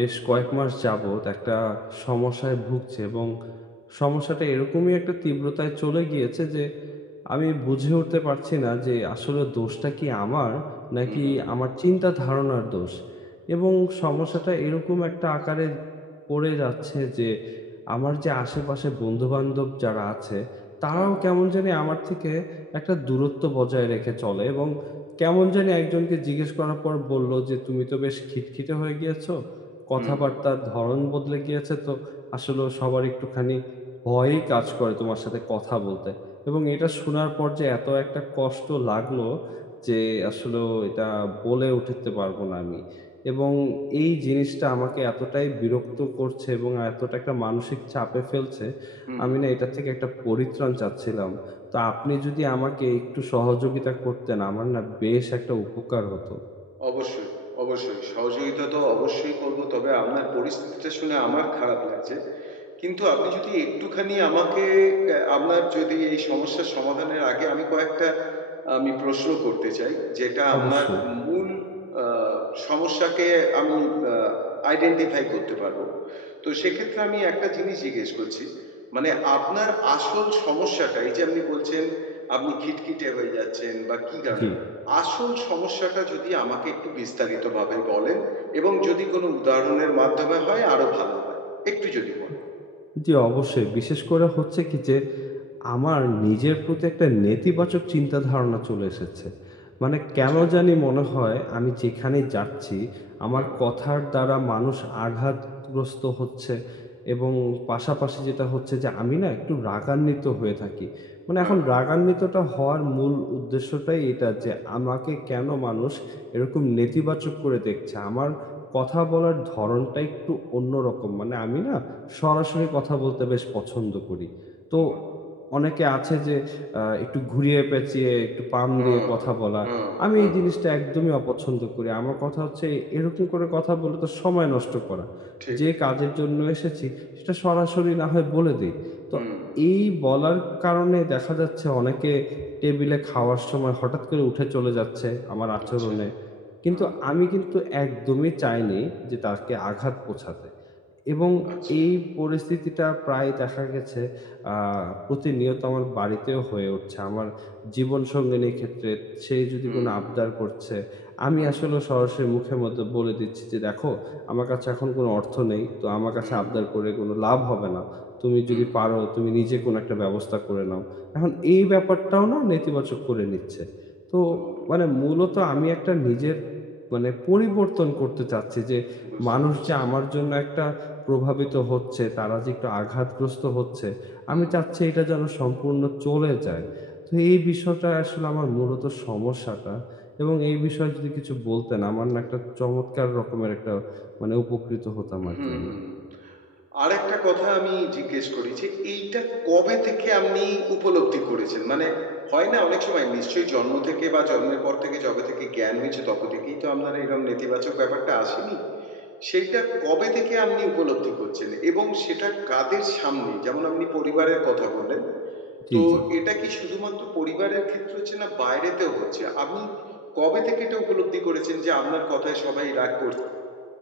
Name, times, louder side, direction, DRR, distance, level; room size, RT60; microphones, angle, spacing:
voice 1, 0.0-3.4 3.9-6.8 7.3-10.6 10.9-13.0 13.5-15.8 16.3-17.4 17.9-20.5 20.8-22.5 22.7-24.8 25.2-29.4 29.9-32.0 32.3-33.6 34.0-36.1 36.5-39.4 39.8-42.8 43.2-51.4 51.7-56.4 70.5-71.0 84.4-84.6 93.0-95.2 95.6-99.2 99.8-105.4 105.7-106.8 107.1-116.0 116.3-118.4 118.7-121.8 122.1-124.3 124.7-125.0 125.5-129.7 130.0-135.1 135.5-136.9 137.2-138.7 139.1-139.3 139.6-142.3 142.6-146.1 146.6-150.3 151.1-157.3 157.7-164.0 164.3-167.8 168.2-170.8 171.1-173.7 174.1-174.4 174.7-176.4 176.9-180.8 181.1-183.9 184.3-186.7 187.1-189.8 190.2-193.8 194.2-195.7 215.7-216.0, left 1 dB, 20° left, 7 dB, 0.8 m, -24 dB
voice 2, 11.0-11.4 20.9-21.1 30.0-30.2 49.1-49.4 56.8-57.3 57.6-62.2 62.5-62.6 62.8-68.2 68.6-71.6 71.9-78.5 78.9-81.9 82.3-84.5 84.9-88.2 88.5-91.3 91.6-92.3 100.4-100.5 103.3-103.6 111.4-111.6 124.7-125.0 128.8-129.1 129.6-130.4 135.4-135.6 139.1-139.4 145.6-146.0 146.7-146.9 151.4-151.5 159.7-160.1 161.4-161.5 166.2-166.6 168.5-168.7 174.3-174.6 179.1-179.6 184.3-184.6 195.2-195.9 196.7-208.6 209.2-215.0 215.7-219.7 220.1-223.2, right 1 dB, 40° right, 2 dB, 3.0 m, -24 dB
26.0 x 15.0 x 8.5 m, 2.4 s
head